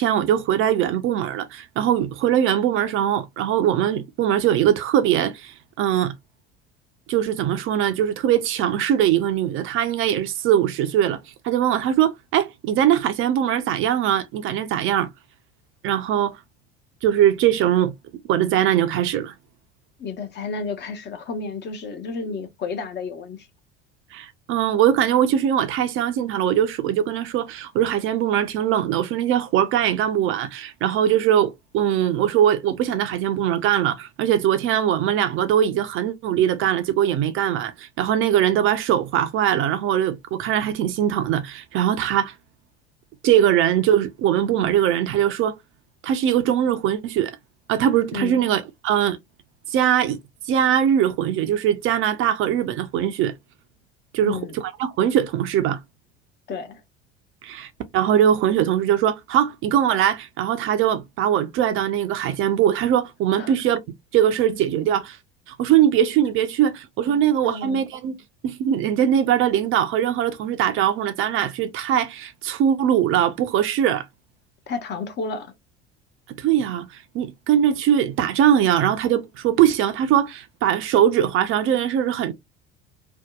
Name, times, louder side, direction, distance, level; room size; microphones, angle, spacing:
voice 1, 0.0-6.1 7.1-11.2 11.4-15.1 15.8-16.4 17.0-17.9 18.3-19.3 24.1-42.3 43.2-45.6 46.0-47.4 47.7-49.2 49.7-50.2 50.4-53.3 54.1-55.8 57.4-63.8 64.1-65.2 65.5-68.2 68.4-74.1 76.4-82.3, right 10 dB, 40° right, 0.4 m, -21 dB
voice 2, 20.0-23.5 48.1-48.5 54.2-54.5 56.5-56.8 63.4-63.5 67.1-67.8 74.7-75.5, left 4 dB, 30° left, 0.7 m, -31 dB
2.6 x 2.1 x 2.2 m
figure-of-eight pair, 70°, 33 cm